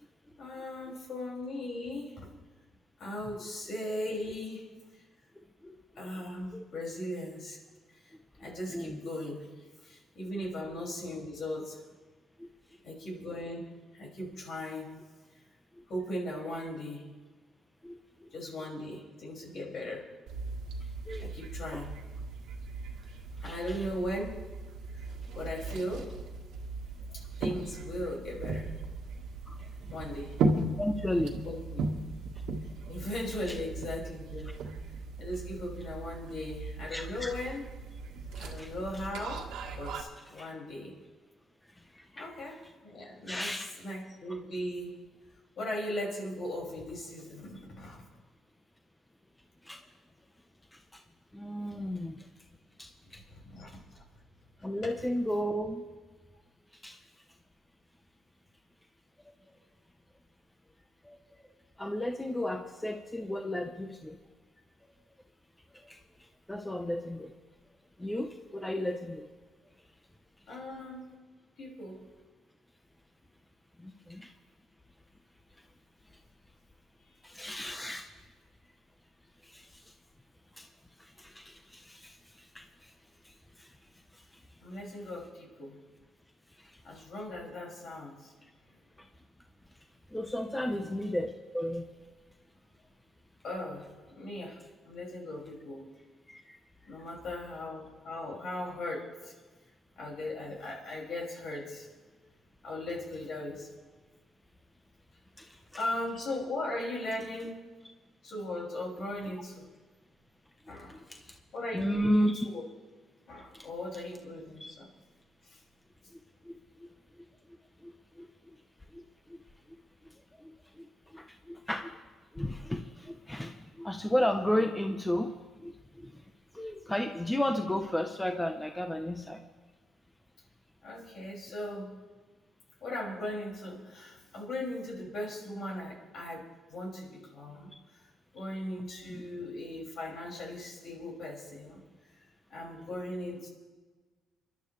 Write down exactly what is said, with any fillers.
Uh, for me, I would say uh, resilience. I just keep going, even if I'm not seeing results. I keep going. I keep trying, hoping that one day, just one day, things will get better. I keep trying. I don't know when, but I feel things will get better one day. Eventually. Hopefully. Eventually, exactly. I just keep hoping that one day, I don't know when, I don't know how, but one day. Okay. Yeah, next, next would be, what are you letting go of in this season? Mm, I'm letting go. I'm letting go, accepting what life gives me. That's what I'm letting go. You? What are you letting go? Um, people. Okay. I'm letting go of people. As wrong as that sounds. No, sometimes it's needed for you. Uh, me, I'm letting go of people. No matter how how how hurt I get, I, I, I get hurt. I'll let go that way. Um, so what are you learning towards or growing into? What are you growing Mm, toward? Or what are you growing into? as to what I'm growing into, can you, do you want to go first so I can like have an insight? Okay, so what I'm going into, I'm going into the best woman I, I want to become, going into a financially stable person. I'm going into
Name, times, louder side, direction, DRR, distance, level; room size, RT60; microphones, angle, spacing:
voice 1, 0.4-2.3 3.0-4.6 4.9-5.0 6.0-7.6 8.4-9.5 9.8-11.8 12.8-14.9 15.9-17.1 18.3-20.1 21.2-21.9 23.4-24.4 24.9-25.1 25.3-26.1 27.4-28.7 29.9-30.4 31.4-31.9 32.9-34.6 35.2-37.7 38.4-39.5 39.7-41.0 42.1-45.0 45.6-48.0 53.4-53.7 70.5-71.2 71.6-72.1 84.6-85.8 86.8-88.3 90.5-90.9 93.4-95.9 96.9-99.3 100.0-101.9 102.6-103.7 105.7-107.7 108.2-109.6 110.7-111.0 111.5-112.6 113.3-114.9 115.5-115.6 130.8-131.9 132.8-137.7 138.3-141.8 142.5-143.5, left 1 dB, 60° left, -3 dB, 6.1 m, -38 dB
voice 2, 17.8-18.3 21.1-21.3 21.7-21.8 23.4-23.6 29.5-29.6 30.8-31.3 33.5-33.6 36.9-37.3 38.6-38.7 40.4-40.5 41.9-42.3 43.3-43.7 49.7-49.8 50.9-51.0 51.3-52.2 52.8-53.2 54.6-55.8 56.8-57.0 61.0-61.2 61.8-64.2 65.9-66.0 66.5-67.3 68.0-69.3 73.8-74.3 77.2-78.1 79.5-79.7 80.6-80.7 81.2-82.2 82.5-82.9 83.6-83.7 90.1-91.9 96.3-96.6 105.4-105.5 105.7-105.8 110.9-111.3 111.7-112.4 116.5-116.9 117.8-118.5 118.9-119.0 119.3-119.4 120.8-120.9 121.1-121.9 122.3-125.7 126.0-126.1 126.5-129.4 139.1-139.3, left 1 dB, 10° left, 4 dB, 1.0 m, -33 dB
sound 1, 20.3-40.0, right 3 dB, 85° right, 1.7 m, -37 dB
27.5 x 11.5 x 3.3 m, 1.4 s
cardioid pair, 90°, 0 cm